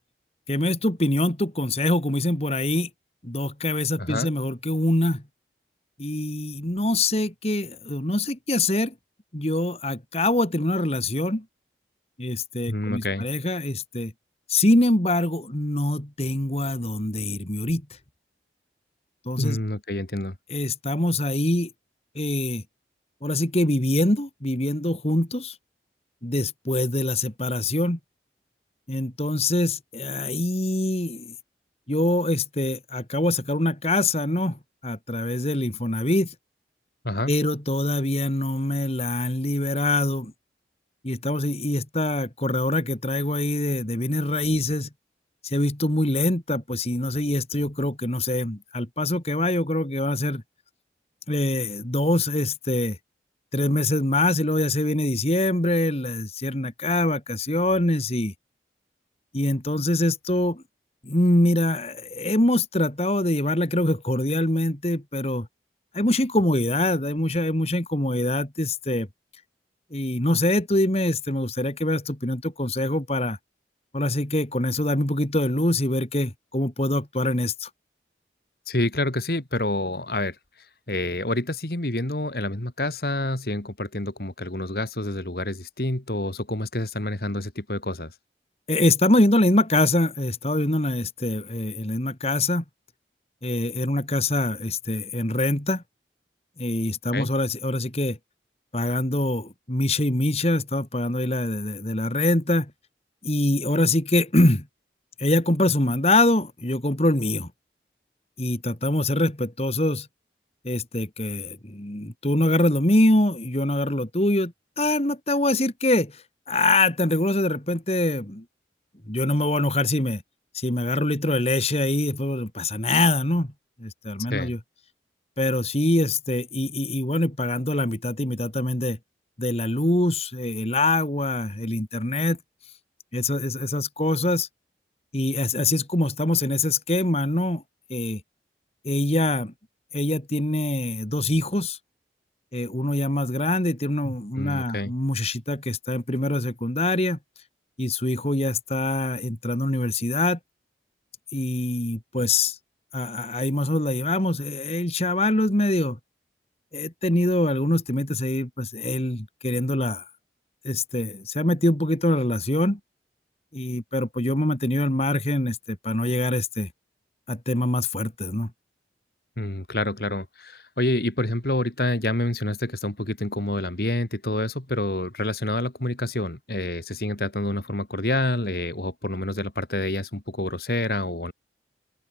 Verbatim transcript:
Que me des tu opinión, tu consejo, como dicen por ahí, dos cabezas Ajá. piensan mejor que una. Y no sé qué, no sé qué hacer. Yo acabo de terminar una relación, este, con Mm, mi okey. pareja, este, sin embargo, no tengo a dónde irme ahorita. Entonces, Mm, okey, entiendo. estamos ahí, eh, ahora sí que viviendo, viviendo juntos después de la separación. Entonces, ahí yo, este, acabo de sacar una casa, ¿no? A través del Infonavit, Ajá. pero todavía no me la han liberado. Y estamos ahí, y esta corredora que traigo ahí de de bienes raíces se ha visto muy lenta, pues, y no sé, y esto yo creo que, no sé, al paso que va, yo creo que va a ser, eh, dos, este, tres meses más, y luego ya se viene diciembre, la cierran acá, vacaciones, y y entonces esto, mm, mira, hemos tratado de llevarla, creo que cordialmente, pero hay mucha incomodidad, hay mucha hay mucha incomodidad, este, y no sé, tú dime, este, me gustaría que me das tu opinión, tu consejo para, ahora sí que con eso darme un poquito de luz y ver qué cómo puedo actuar en esto. Sí, claro que sí, pero a ver, eh, ¿ahorita siguen viviendo en la misma casa? ¿Siguen compartiendo como que algunos gastos desde lugares distintos? ¿O cómo es que se están manejando ese tipo de cosas? E estamos viviendo en la misma casa, eh, estaba viviendo en la, este, eh, en la misma casa, eh, era una casa, este, en renta, y estamos Okey. ahora sí ahora sí que pagando micha y micha, estamos pagando ahí la de de de la renta, y ahora sí que ella compra su mandado, yo compro el mío, y tratamos de ser respetuosos, este, que, mm, tú no agarras lo mío, y yo no agarro lo tuyo. Ah, no te voy a decir que, ah, tan riguroso de repente, mm, yo no me voy a enojar si me si me agarro un litro de leche ahí, después no pasa nada, ¿no? Este, al menos Sí. yo, pero sí, este, y y y bueno, y pagando la mitad y mitad también de de la luz, eh, el agua, el Internet, esa esa esas cosas, y as así es como estamos en ese esquema, ¿no? Eh, ella ella tiene dos hijos, eh, uno ya más grande, y tiene una Mm, una okey. muchachita que está en primero de secundaria, y su hijo ya está entrando a universidad, y pues, a a ahí más o menos la llevamos. E el chavalo es medio, he tenido algunos temitas ahí, pues, él queriéndola, este, se ha metido un poquito en la relación, y pero, pues, yo me he mantenido al margen, este, para no llegar, este, a temas más fuertes, ¿no? Mm, claro, claro. Oye, y por ejemplo, ahorita ya me mencionaste que está un poquito incómodo el ambiente y todo eso, pero relacionado a la comunicación, eh, ¿se siguen tratando de una forma cordial? Eh, o por lo menos de la parte de ella es un poco grosera o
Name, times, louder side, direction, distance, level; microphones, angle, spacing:
voice 1, 0.5-2.9 3.2-5.2 6.0-8.9 9.3-11.4 12.2-14.1 14.5-17.8 19.3-19.6 20.5-21.7 22.1-22.6 23.2-25.5 26.2-28.0 28.9-31.3 31.9-36.3 37.3-40.3 41.0-44.9 45.4-50.4 51.3-53.0 53.5-58.3 59.3-60.6 61.0-65.5 65.9-69.1 69.9-73.4 73.9-77.7 88.7-92.6 93.4-95.8 96.6-98.2 98.7-102.7 103.2-104.7 105.2-107.5 108.4-110.1 110.6-118.4 119.1-120.2 120.5-123.5 123.8-124.6 125.4-129.0 129.4-132.4 133.1-134.5 135.1-137.6 137.9-138.2 138.8-139.5 139.9-141.8 142.5-147.2 147.8-150.4 151.3-152.6 152.9-156.0 156.7-160.0 160.6-162.8 163.5-166.7 167.3-168.5, left 1 dB, 35° left, 2.6 m, -24 dB
voice 2, 4.0-4.3 12.7-13.3 19.4-20.3 37.0-37.3 78.7-80.4 80.9-88.1 97.1-97.3 124.3-124.5 144.4-144.9 169.4-181.3, left 1 dB, 60° left, 2.5 m, -27 dB
head